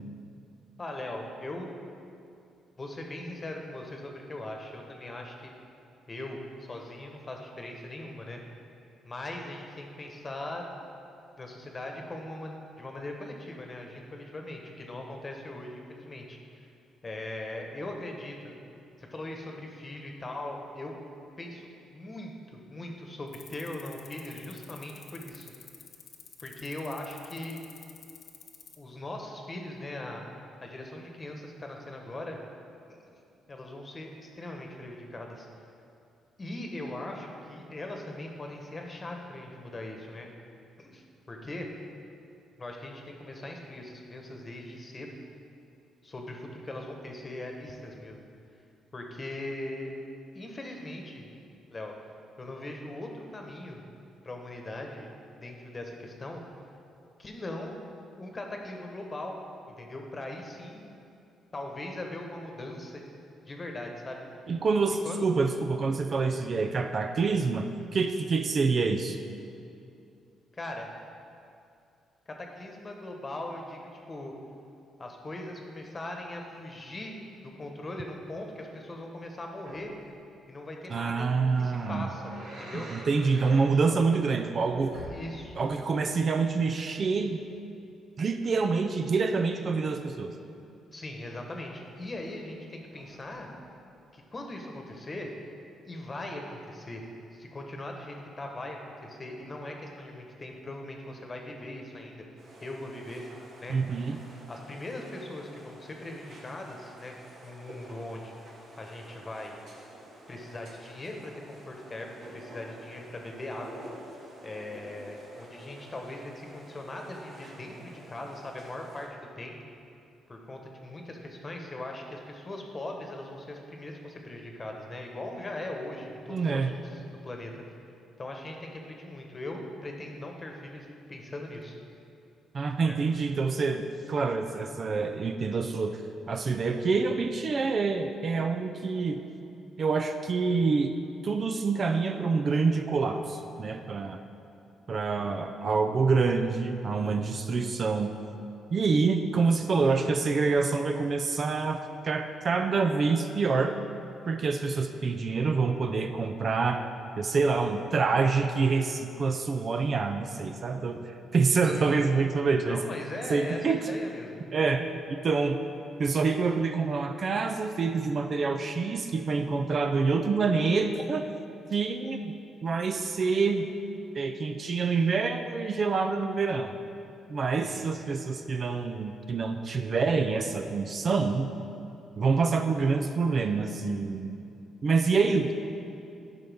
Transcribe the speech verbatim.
Ah, Léo, eu vou ser bem sincero com você sobre o que eu acho. Eu também acho que eu, sozinho, não faço diferença nenhuma, né? Mas a gente tem que pensar na sociedade como uma, de uma maneira coletiva, né? Agindo coletivamente, o que não acontece hoje, infelizmente. É, eu acredito, você falou isso sobre filho e tal, eu penso muito, muito sobre ter ou não filhos justamente por isso. Porque eu acho que os nossos filhos, né, a, a geração de crianças que está nascendo agora, elas vão ser extremamente prejudicadas. E eu acho que elas também podem ser a chave para a gente mudar isso, né? Porque eu acho que a gente tem que começar a instruir essas crianças desde cedo sobre o futuro que elas vão ter, ser realistas mesmo. Porque, infelizmente, Léo, eu não vejo outro caminho para a humanidade dentro dessa questão que não um cataclismo global, entendeu? Para aí sim, talvez haver uma mudança de verdade, sabe? E quando você, Quando desculpa, desculpa, quando você fala isso de é, cataclisma, o que, que, que que seria isso? Cara, cataclisma global, eu digo, tipo, as coisas começarem a fugir do controle num ponto que as pessoas vão começar a morrer e não vai ter nada que se Ah, faça, entendeu? entendi. Então, uma mudança muito grande, tipo, algo, Isso, algo que comece a realmente mexer literalmente, diretamente com a vida das pessoas. sim, exatamente. E aí a gente tem que pensar que quando isso acontecer, e vai acontecer, se continuar do jeito que tá, vai acontecer, e não é questão de muito tempo, provavelmente você vai viver isso ainda, eu vou viver, né? Uhum. As primeiras pessoas que vão ser prejudicadas, né, num mundo onde a gente vai precisar de dinheiro para ter conforto térmico, precisar de dinheiro para beber água, é, onde a gente talvez vai ser condicionado a viver dentro de casa, sabe, a maior parte do tempo, por conta de muitas questões, eu acho que as pessoas pobres elas vão ser as primeiras que vão ser prejudicadas, né? Igual já é hoje em todos os É. assuntos do planeta. Então acho que a gente tem que refletir muito. Eu pretendo não ter filhos pensando nisso. Ah, entendi. Então você, claro, essa, essa- eu entendo a sua, a sua ideia, porque realmente é, é algo que eu acho que tudo se encaminha para um grande colapso, né? Para para algo grande, a uma destruição. E aí, como você falou, eu acho que a segregação vai começar a ficar cada vez pior, porque as pessoas que têm dinheiro vão poder comprar, eu sei lá, um traje que recicla suor em ar, não sei, sabe? Tô pensando talvez muito somente, Não, mas mas é, é sei essa a ideia que. mesmo. É, então, o pessoal rico vai poder comprar uma casa feita de material X que foi encontrado em outro planeta, que vai ser é, quentinha no inverno e gelada no verão. Mas as pessoas que não, que não tiverem essa condição vão passar por grandes problemas. E... Mas e aí?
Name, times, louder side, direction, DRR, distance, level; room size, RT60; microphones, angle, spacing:
voice 1, 0.8-1.7 2.8-5.5 6.1-8.4 9.0-10.7 11.4-16.6 17.0-18.5 19.0-20.9 21.4-25.5 26.4-27.6 28.8-30.2 30.6-32.4 32.9-33.0 33.5-35.5 36.4-40.3 40.8-41.7 42.6-45.1 46.0-48.2 48.9-49.9 50.3-51.3 51.7-51.9 52.4-53.8 54.2-55.1 55.4-56.4 57.2-57.7 58.2-59.3 59.7-60.8 61.5-63.0 63.5-64.2 65.0-65.3 70.5-70.9 72.3-74.3 75.0-77.2 77.4-79.9 80.5-81.3 81.6-82.9 85.1-85.6 90.9-93.5 94.1-95.3 95.9-97.0 97.3-102.2 102.6-103.2 103.6-103.8 104.5-107.1 107.4-108.4 108.8-109.6 110.3-113.7 114.4-119.5 120.3-127.6 128.2-131.7 132.8-133.0 161.6-162.0 162.7-164.4 177.6-177.8, left 1 dB, 30° left, 2 dB, 1.2 m, -40 dB
sound 1, 23.3-28.8, left 8 dB, 65° left, 0.6 m, -49 dB
voice 2, 64.5-69.2 80.9-82.1 82.7-85.0 85.6-87.4 88.2-90.3 103.7-104.2 126.3-126.7 132.5-136.0 136.3-139.2 139.8-140.9 141.2-144.2 144.9-148.2 148.7-153.8 154.3-156.8 157.2-162.8 163.3-163.8 164.5-165.6 166.0-171.3 171.7-172.3 172.6-173.7 174.1-176.7 177.3-181.5 182.2-184.4 184.8-185.5, right 4 dB, 45° right, 6 dB, 0.4 m, -27 dB
sound 2, 79.6-80.0 81.5-85.7 86.0-86.1 91.9-92.3 92.9-93.4 94.2-94.3, right 1 dB, 85° right, 2.1 m, -46 dB
sound 3, 102.4-119.1, right 1 dB, 65° right, 2.0 m, -50 dB
11.5 x 5.5 x 3.6 m, 2.6 s
cardioid pair, 90°, 0 cm